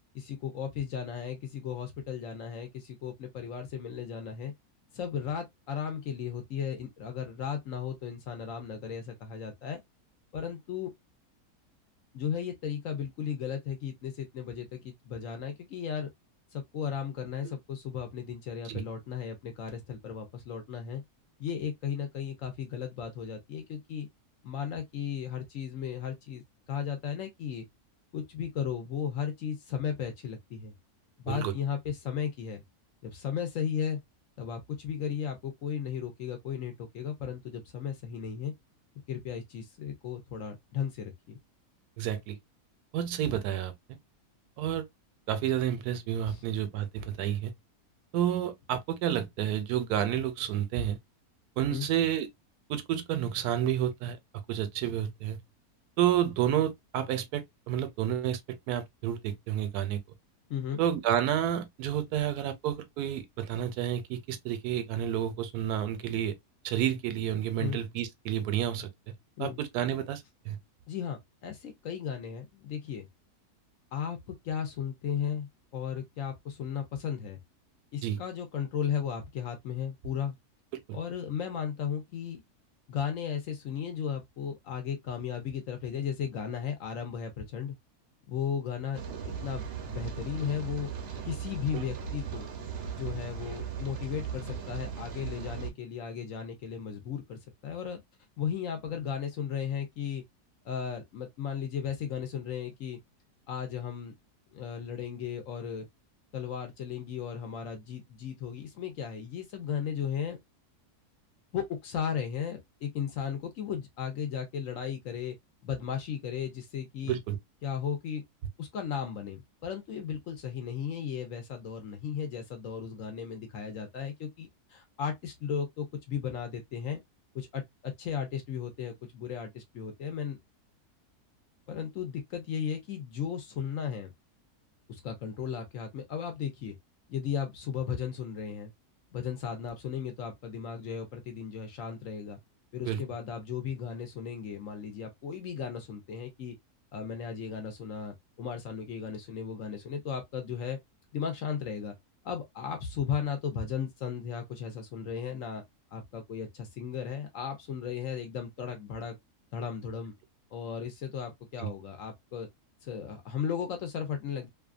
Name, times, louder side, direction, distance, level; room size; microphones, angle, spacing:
voice 1, 0.1-4.5 4.9-9.8 10.3-10.9 12.1-16.1 16.5-21.0 21.4-24.1 24.4-26.4 26.7-27.7 28.1-30.7 31.2-32.6 33.0-34.0 34.4-38.5 39.1-41.4 46.3-46.4 51.7-51.9 60.5-60.8 67.6-67.8 69.4-69.6 70.9-73.1 73.9-77.4 77.9-80.3 80.9-82.4 82.9-87.8 88.3-90.9 91.2-92.5 92.9-98.0 98.4-100.2 100.6-103.0 103.5-104.1 104.5-105.9 106.3-110.4 111.5-115.3 115.6-117.2 117.6-118.2 118.6-127.0 127.3-130.4 131.7-134.1 134.9-136.8 137.1-138.7 139.1-142.4 142.7-146.6 146.9-150.8 151.1-151.9 152.2-155.6 155.9-159.2 159.5-160.1 160.5-162.5 162.8-164.5, left 8 dB, 65° left, 1.0 m, -35 dB
voice 2, 42.0-42.4 42.9-44.0 44.6-44.9 45.3-47.5 48.1-51.0 51.6-52.3 52.7-54.2 54.5-55.4 56.0-60.0 60.8-66.3 66.6-68.9 69.4-70.6 78.0-78.2 80.9-81.0 91.7-91.8 117.0-117.4 142.9-143.0, right 10 dB, 80° right, 1.1 m, -30 dB
Rain, 88.9-95.7, right 7 dB, 60° right, 0.7 m, -38 dB
2.7 x 2.3 x 2.3 m
omnidirectional pair, 1.6 m